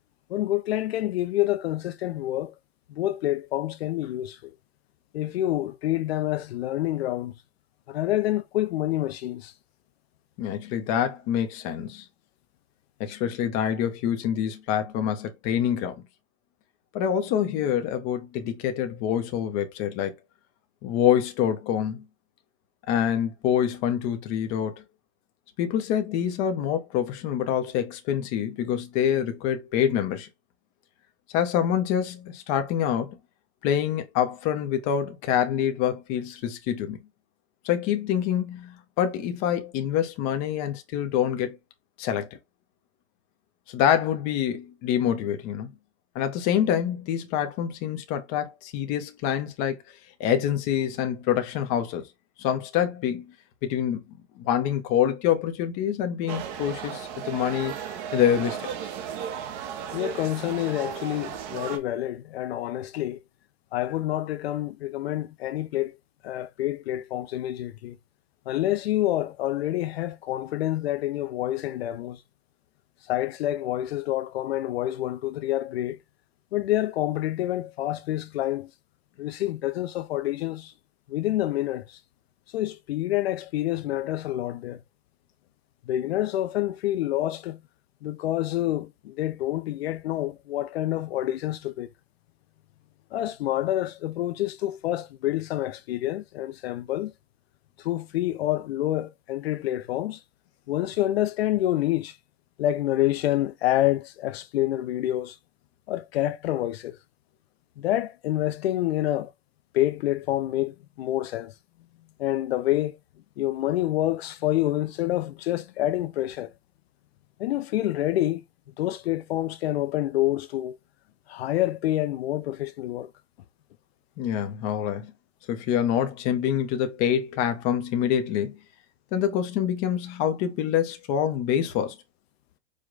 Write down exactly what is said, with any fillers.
One good client can give you the consistent work. Both platforms can be useful if you treat them as learning grounds rather than quick money machines. Yeah, actually, that makes sense, especially the idea of using these platforms as a training grounds. But I also heard about dedicated voiceover website like voice dot com and voice one two three. Dot. So people said these are more professional but also expensive because they require paid membership. So as someone just starting out, playing upfront without guaranteed work feels risky to me. So I keep thinking, but if I invest money and still don't get selected, so that would be demotivating, you know. And at the same time, these platforms seems to attract serious clients like agencies and production houses. So I'm stuck big between wanting quality opportunities and being cautious with the money in the early stage. Your concern is actually very valid, and honestly, I would not recom- recommend any plat- uh, paid platforms immediately unless you al- already have confidence that in your voice and demos. Sites like voices dot com and voice one two three are great, but they are competitive and fast paced. Clients receive dozens of auditions within the minutes. So speed and experience matters a lot there. Beginners often feel lost because uh, they don't yet know what kind of auditions to pick. A smarter approach is to first build some experience and samples through free or low entry platforms. Once you understand your niche, like narration, ads, explainer videos, or character voices, that investing in a paid platform make more sense. And the way your money works for you instead of just adding pressure. When you feel ready, those platforms can open doors to higher pay and more professional work. Yeah, all right. So if you are not jumping into the paid platforms immediately, then the question becomes how to build a strong base first.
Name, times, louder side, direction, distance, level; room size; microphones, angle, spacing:
voice 1, 0.3-2.5 2.9-4.5 5.1-7.4 7.9-9.5 59.9-63.2 63.7-66.0 66.2-68.0 68.5-72.2 73.0-76.0 76.5-78.7 79.2-80.7 81.1-82.0 82.5-84.8 85.9-87.6 88.0-91.9 93.1-97.1 97.8-100.2 100.7-102.2 102.6-105.4 105.9-107.0 107.8-109.3 109.7-111.5 112.2-113.0 113.4-116.5 117.4-118.4 118.8-120.8 121.3-123.1, left 14 dB, 65° left, 0.6 m, -27 dB
voice 2, 10.4-12.0 13.0-16.0 16.9-20.1 20.8-22.0 22.9-24.8 25.6-30.3 31.3-33.2 33.6-37.0 37.6-41.6 42.0-42.3 43.7-45.7 46.1-49.8 50.2-52.1 52.4-53.2 53.6-54.0 54.4-57.7 58.1-58.8 124.2-125.1 125.5-128.6 129.1-131.9, left 9 dB, 25° left, 0.6 m, -26 dB
sound 1, 56.3-61.8, right 8 dB, 25° right, 0.7 m, -35 dB
4.8 x 2.2 x 3.7 m
supercardioid pair, 170°, 33 cm